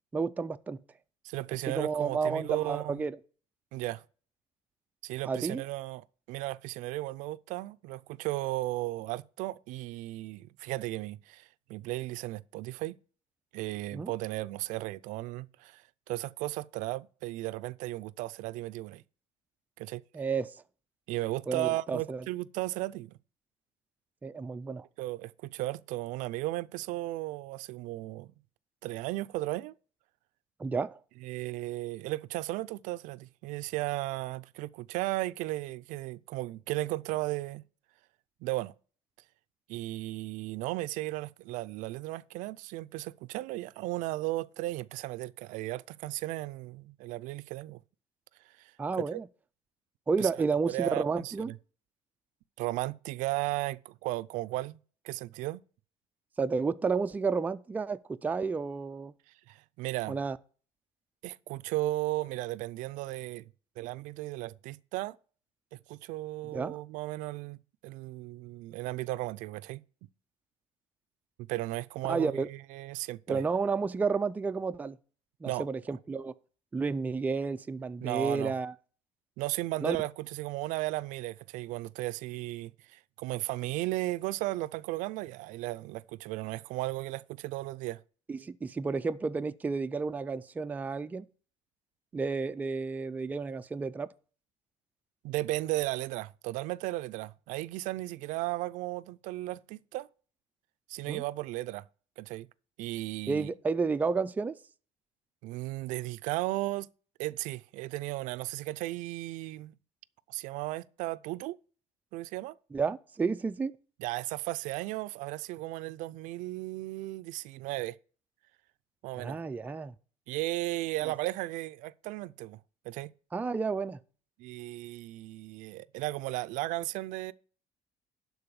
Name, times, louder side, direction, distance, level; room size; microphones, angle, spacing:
voice 1, 0.1-0.8 1.7-3.2 5.3-5.6 13.9-14.1 20.1-20.5 21.5-22.2 24.2-24.9 30.6-31.0 48.8-49.3 50.1-51.5 56.4-59.1 60.1-60.4 66.5-66.8 72.1-72.5 73.3-75.0 75.4-76.3 76.7-78.7 79.8-80.0 88.3-91.3 92.1-94.1 101.1-101.2 103.3-104.6 112.7-113.8 119.2-120.0 121.0-121.1 123.3-124.0, right 4 dB, 10° right, 0.3 m, -31 dB
voice 2, 1.2-3.0 3.7-4.0 5.0-13.0 13.5-19.0 19.8-20.0 21.1-23.2 25.0-28.3 28.8-29.7 31.2-37.6 38.4-38.7 39.7-47.8 48.5-48.7 49.1-49.2 50.2-51.6 52.6-54.8 55.0-55.6 59.5-60.2 61.2-63.4 63.8-65.2 65.7-69.8 71.4-73.4 75.4-75.6 78.0-78.6 79.4-88.0 95.2-100.1 100.9-101.8 102.2-102.5 102.8-103.5 105.4-106.9 107.2-109.7 110.3-111.6 112.1-112.6 114.0-118.0 119.0-119.4 120.3-122.6 122.8-123.1 124.4-127.3, right 18 dB, 80° right, 0.4 m, -35 dB
11.5 x 4.0 x 6.9 m
cardioid pair, 145°, 13 cm